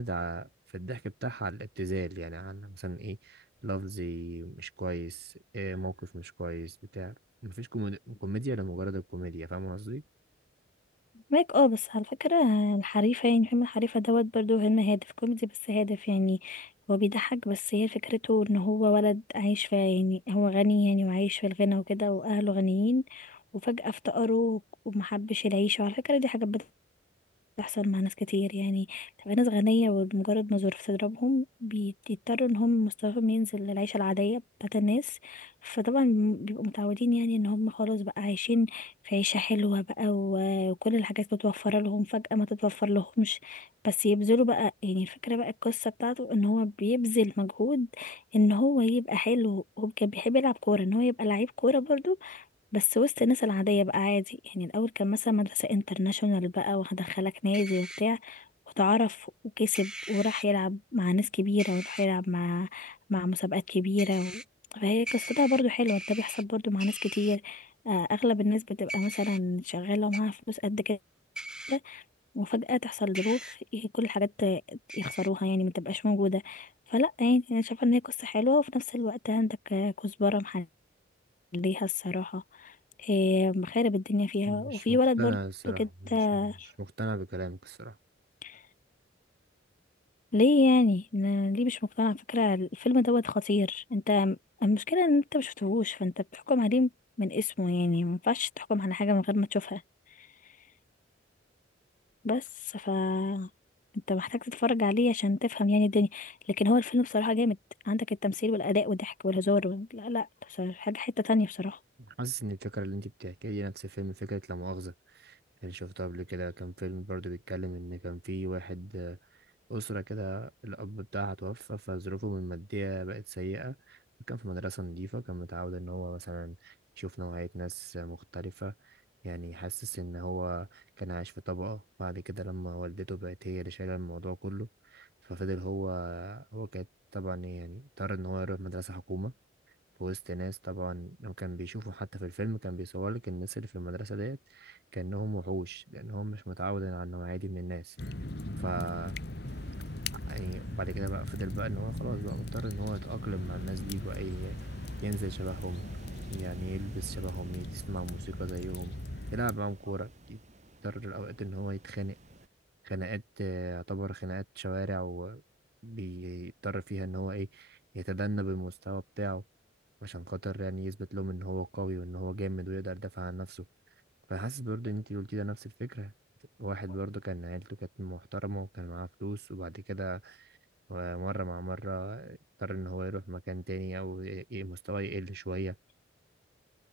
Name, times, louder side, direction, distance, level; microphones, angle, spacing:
voice 1, 0.0-7.2 7.4-10.0 84.5-88.0 112.1-119.2 119.7-124.0 124.3-129.0 129.2-136.9 137.1-139.3 140.0-148.0 148.6-149.2 150.3-154.6 155.0-155.8 156.3-158.9 159.3-160.4 160.8-162.2 162.8-165.4 165.8-169.4 170.0-173.7 174.3-176.1 176.6-180.5 180.9-185.8, right 2 dB, 55° right, 2.1 m, -37 dB
voice 2, 11.3-24.6 24.9-26.6 27.6-52.4 52.7-58.4 58.8-59.3 59.6-64.4 64.7-71.0 71.7-72.0 72.3-74.6 74.9-80.7 81.5-82.7 83.0-85.4 85.8-86.7 88.4-88.6 90.3-96.9 97.2-99.8 102.2-102.4 102.7-103.5 104.1-107.6 107.9-110.3 110.6-111.8, left 3 dB, 45° left, 0.6 m, -27 dB
sound 1, 57.5-58.0 59.7-60.4 61.6-62.1 64.0-64.4 65.1-66.4 66.8-67.4 68.9-69.4 70.1-70.2 71.4-71.8 73.1-73.6 74.9-75.3, right 1 dB, 5° right, 4.2 m, -40 dB
sound 2, 148.0-159.6, left 1 dB, 60° left, 2.4 m, -39 dB
sound 3, 149.4-162.5, right 1 dB, 40° right, 7.3 m, -53 dB
head